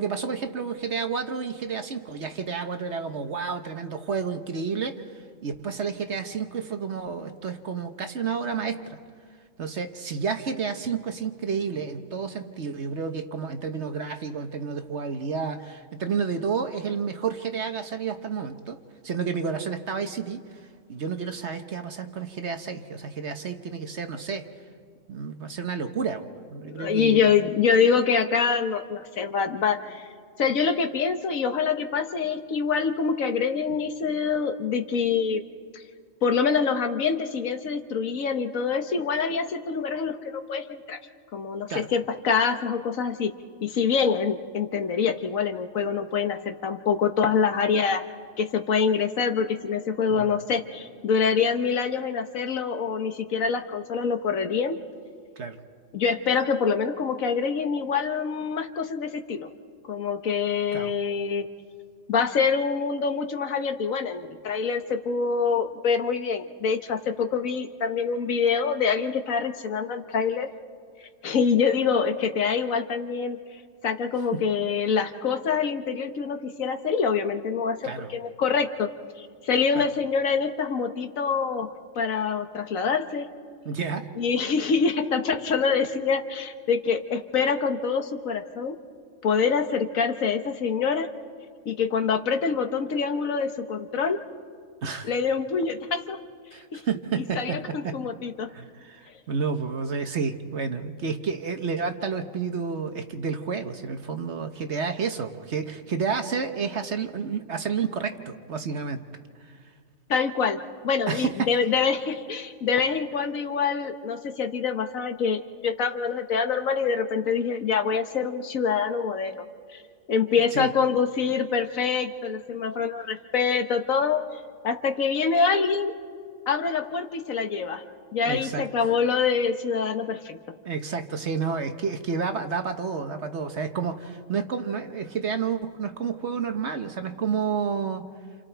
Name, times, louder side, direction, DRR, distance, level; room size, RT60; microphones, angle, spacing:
voice 1, 0.0-5.0 5.4-9.0 9.6-18.8 19.0-20.6 20.9-24.5 25.1-26.2 26.5-27.5 41.7-41.9 50.1-50.3 55.4-55.6 60.7-60.9 74.3-74.4 77.8-78.1 79.8-79.9 83.6-84.1 94.8-95.1 96.5-98.0 98.5-109.0 109.4-109.5 111.1-111.5 120.5-120.7 128.2-128.7 130.6-138.1, right 5 dB, 55° right, 7 dB, 1.2 m, -30 dB
voice 2, 26.6-30.1 30.4-35.4 35.7-35.8 36.2-41.0 41.3-43.3 43.6-48.0 48.4-54.8 55.9-59.5 59.8-61.5 62.1-70.5 71.0-73.4 73.8-78.9 79.2-83.3 84.2-88.8 89.2-91.1 91.6-94.2 95.0-96.2 96.7-96.8 97.3-98.5 110.1-110.6 110.8-119.4 119.7-119.8 120.1-124.2 124.6-125.9 126.5-127.8 128.1-130.4, left 6 dB, 70° left, 7 dB, 1.6 m, -25 dB
29.0 x 29.0 x 4.6 m, 2.1 s
omnidirectional pair, 1.5 m